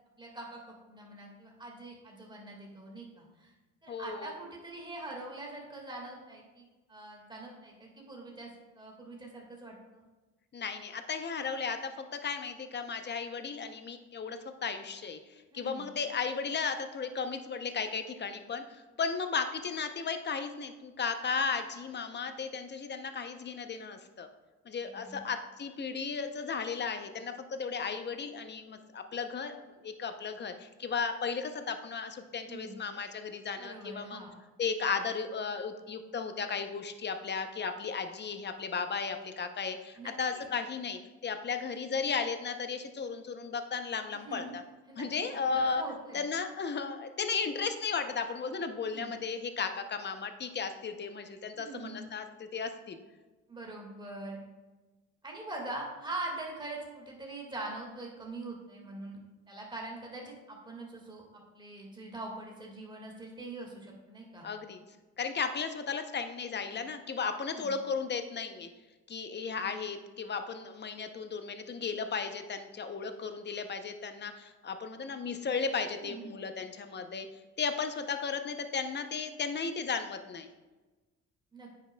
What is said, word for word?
आपल्या काका-पप्पा म्हणा किंवा आजी-आजोबांना देतो, नाही का? तर आता हो. कुठेतरी हे हरवल्यासारखं जाणवतंय, की अ, जाणवतंय का, की पूर्वीच्या अ, पूर्वीच्यासारखंच वाटतं? नाही, नाही. आता हे हरवलंय. आता फक्त काय माहिती आहे का, माझे आई-वडील आणि मी एवढंच फक्त आयुष्य आहे किंवा मग हं. ते आई-वडील आता थोडे कमीच पडले काही-काही ठिकाणी पण. पण मग बाकीचे नातेवाईक काहीच नाही. काका, आजी, मामा ते त्यांच्याशी त्यांना काहीच घेणं-देणं नसतं. म्हणजे असं हं. आजची पिढीचं झालेलं आहे. त्यांना फक्त तेवढे आई-वडील आणि मग आपलं घर, एक आपलं घर किंवा पहिले कसं होतं आपण सुट्ट्यांच्या वेळेस हं. मामाच्या घरी जाणं बरोबर. किंवा मग हां. ते एक आदर अ, युक्त होत्या काही गोष्टी आपल्या, की आपली आजी आहे, हे आपले बाबा आहे, आपले काका आहे. आता असं नक्कीच. काही नाही. ते आपल्या घरी जरी आलेत ना, तरी असे चोरून-चोरून बघतात आणि लांब-लांब पळतात. म्हणजे नक्कीच. अ, असं होतंय. त्यांना त्यांना इंटरेस्ट नाही वाटत. आपण बोलतो ना हं. बोलण्यामध्ये, हे काका का मामा ठीक आहे असतील ते म्हणजे त्यांचं असं म्हणणं हं. असतं, असतील ते असतील. बरोबर. आणि बघा, हा आदर खरंच कुठेतरी जाणवतोय, कमी होतोय म्हणून. त्याला कारण कदाचित आपणच असू, आपले जे धावपळीचं जीवन असेल तेही असू शकतं, नाही का? अगदीच. कारण की आपल्याला स्वतःलाच टाईम नाही जायला ना किंवा आपणच ओळख हं. करून देत नाहीये, की हे आहेत किंवा आपण महिन्यातून, दोन महिन्यातून गेलं पाहिजे, त्यांच्या ओळख करून दिल्या पाहिजेत. त्यांना आपण म्हणतो ना, मिसळले पाहिजे ते हं. मुलं त्यांच्यामध्ये. ते आपण स्वतः करत नाही, तर त्यांना ते त्यांनाही ते जाणवत नाही. नक्की.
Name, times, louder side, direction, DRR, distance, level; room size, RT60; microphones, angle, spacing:
voice 1, 0.2-3.5 3.8-8.5 8.8-10.0 15.5-15.9 24.9-25.2 32.5-32.8 33.6-34.3 40.0-40.4 44.1-44.4 44.9-45.1 45.5-46.2 48.8-49.1 51.5-52.0 53.5-54.4 55.2-59.2 59.5-64.5 67.5-67.7 76.0-76.4 81.5-81.7, right 2 dB, 15° right, -1 dB, 1.8 m, -43 dB
voice 2, 3.9-4.3 10.5-24.3 24.7-34.2 34.6-44.6 45.0-45.8 46.1-53.0 64.4-64.8 65.2-68.7 69.1-77.3 77.6-80.5, left 5 dB, 35° left, 7 dB, 0.7 m, -35 dB
9.5 x 5.7 x 2.2 m, 1.2 s
cardioid pair, 90°, 30 cm